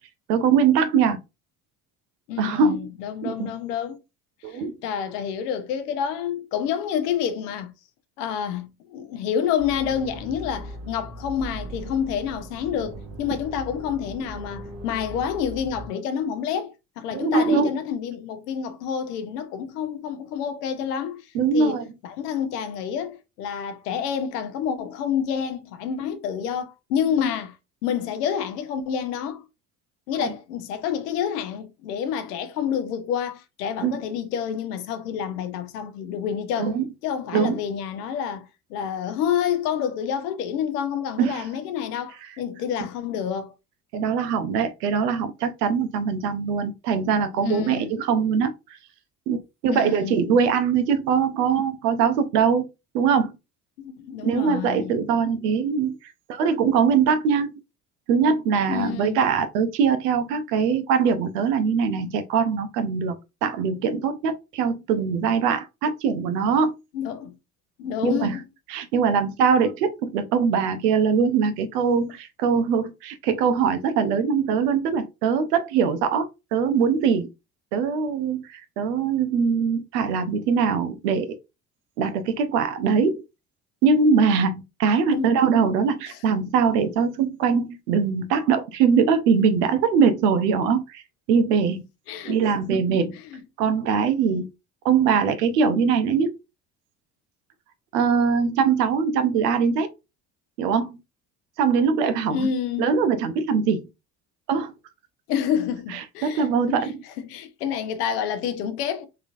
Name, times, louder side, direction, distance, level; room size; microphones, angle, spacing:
voice 1, 0.3-1.2 2.4-2.8 3.2-3.5 4.4-4.7 17.1-17.7 21.3-21.9 30.2-30.3 33.8-34.0 36.6-36.9 37.3-37.6 41.2-41.4 43.9-48.5 49.3-49.4 49.6-52.6 52.9-53.4 54.2-57.6 58.1-66.7 68.0-68.4 68.7-77.3 77.7-81.4 82.0-83.2 83.8-91.0 91.3-91.8 92.2-93.1 93.6-94.5 94.8-96.4 97.9-99.9 100.6-101.0 101.6-102.5 102.8-103.9 104.5-104.7 105.9-107.0, right 6 dB, 80° right, 0.7 m, -22 dB
voice 2, 2.3-4.0 4.5-7.7 8.2-27.6 27.8-29.5 30.1-36.7 37.0-43.5 47.3-47.9 49.7-50.4 53.8-55.4 58.7-59.2 66.9-67.3 67.8-68.4 85.1-85.6 86.1-86.2 92.1-92.8 93.2-93.4 102.3-102.9 105.3-109.1, left 8 dB, 80° left, 0.7 m, -28 dB
sound 1, 9.6-15.9, right 1 dB, 45° right, 1.2 m, -39 dB
3.8 x 3.3 x 2.5 m
hypercardioid pair, 55°, 47 cm